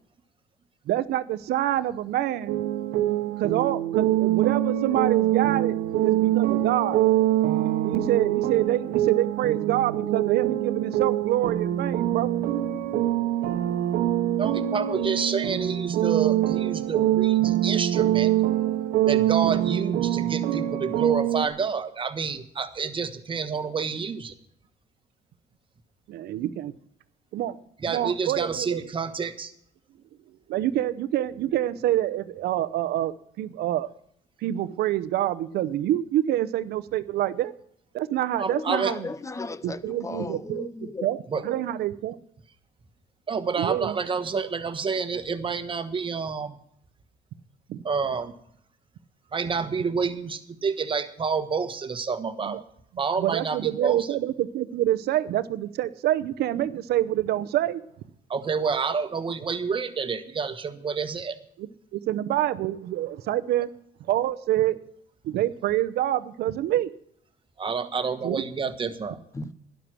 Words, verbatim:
That's not the sign of a man, because all because whatever somebody's got it is because of God. He said, he said they he said they praise God because of him giving himself glory and fame, bro. No, he probably just saying he used to he used to read the instrument that God used to get people to glorify God. I mean, it just depends on the way you use it. Man, you can't. Come on. You, got, come on, you just got to see the context. Man, you can't, you can't, you can't say that if uh, uh, uh, people, uh, people praise God because of you. You can't say no statement like that. That's not how. That's I not. Mean, how, that's not how they Paul. But that ain't how they talk. No, but I'm not like I'm saying. Like I'm saying, it, it might not be um um might not be the way you think it. Like Paul boasted or something about it. Paul well, might not be boasting. That's what the text say. That's what the text say. You can't make it say what it don't say. Okay, well, I don't know where, where you read that at. You got to show me where that's at. It's in the Bible. Type in, Paul said, they praise God because of me. I don't, I don't know where you got that from.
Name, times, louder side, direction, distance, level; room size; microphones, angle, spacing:
voice 1, 0.9-2.6 3.4-7.0 7.6-12.4 26.1-26.7 27.3-27.6 27.9-28.8 30.5-33.9 34.4-37.5 37.9-39.1 39.6-40.7 41.0-42.2 43.5-43.9 47.7-47.8 52.4-52.6 53.2-57.8 61.6-63.7 64.1-64.8 65.2-66.9 68.2-68.4 69.4-69.5, right 13 dB, 75° right, 0.8 m, -26 dB
sound 1, 2.5-21.5, right 13 dB, 90° right, 1.2 m, -24 dB
voice 2, 14.4-18.3 19.1-24.3 27.8-29.5 38.4-38.9 41.3-41.4 43.3-46.6 47.8-48.3 49.3-52.6 53.0-54.1 58.3-61.4 67.6-69.2, right 5 dB, 30° right, 1.3 m, -28 dB
voice 3, 38.5-41.1 69.3-69.5, left 3 dB, 20° left, 0.7 m, -35 dB
12.0 x 10.5 x 6.2 m
cardioid pair, 110°, 17 cm